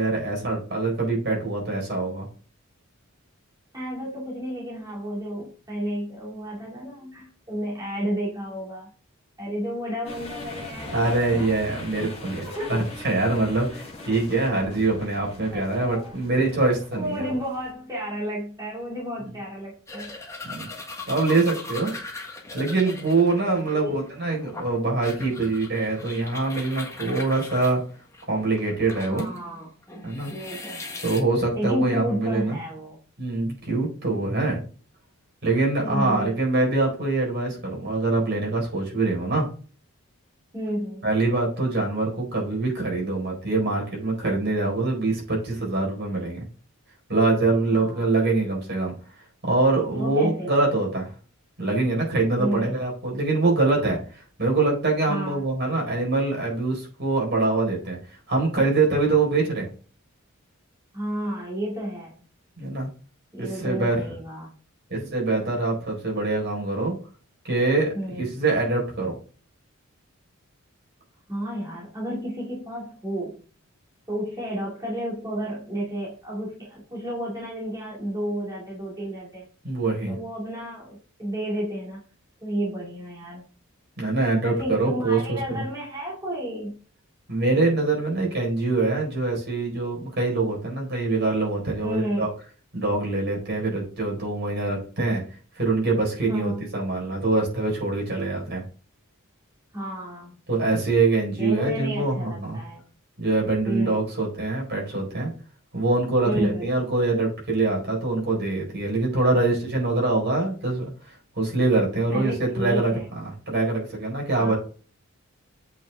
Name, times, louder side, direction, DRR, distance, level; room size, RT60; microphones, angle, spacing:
voice 1, 0.0-2.3 10.9-17.3 20.4-20.7 21.1-21.9 22.5-27.8 28.3-29.3 30.0-30.3 31.0-32.6 33.2-34.6 35.4-39.5 41.0-46.4 47.1-48.9 49.4-51.1 51.6-54.0 54.4-58.0 58.3-59.7 62.6-62.9 63.4-64.0 64.9-66.9 67.4-69.1 79.6-80.2 84.0-85.2 87.3-92.3 92.7-95.2 95.5-98.6 100.5-102.6 103.2-105.3 105.7-114.6, right 3 dB, 50° right, -1 dB, 4.4 m, -24 dB
voice 2, 3.7-8.9 9.4-11.6 12.4-12.9 15.5-16.2 16.9-20.1 23.8-24.0 29.1-29.7 30.3-31.0 31.5-33.0 35.8-36.3 40.5-41.0 47.7-48.1 50.0-50.8 52.4-52.7 55.1-55.4 60.9-62.1 63.3-64.5 67.9-68.3 71.3-73.4 74.1-79.5 80.1-82.0 82.4-83.5 84.4-86.8 91.8-92.3 96.3-96.6 99.7-100.4 101.4-102.8 103.6-104.0 106.2-106.7 112.1-113.1 114.4-114.5, equal, 15° right, -5 dB, 2.5 m, -31 dB
sound 1, 10.0-17.7, left 2 dB, 30° left, 2.3 m, -41 dB
sound 2, 19.9-29.4 29.8-31.2, left 3 dB, 15° left, 1.4 m, -39 dB
8.2 x 5.4 x 3.5 m, 0.39 s
head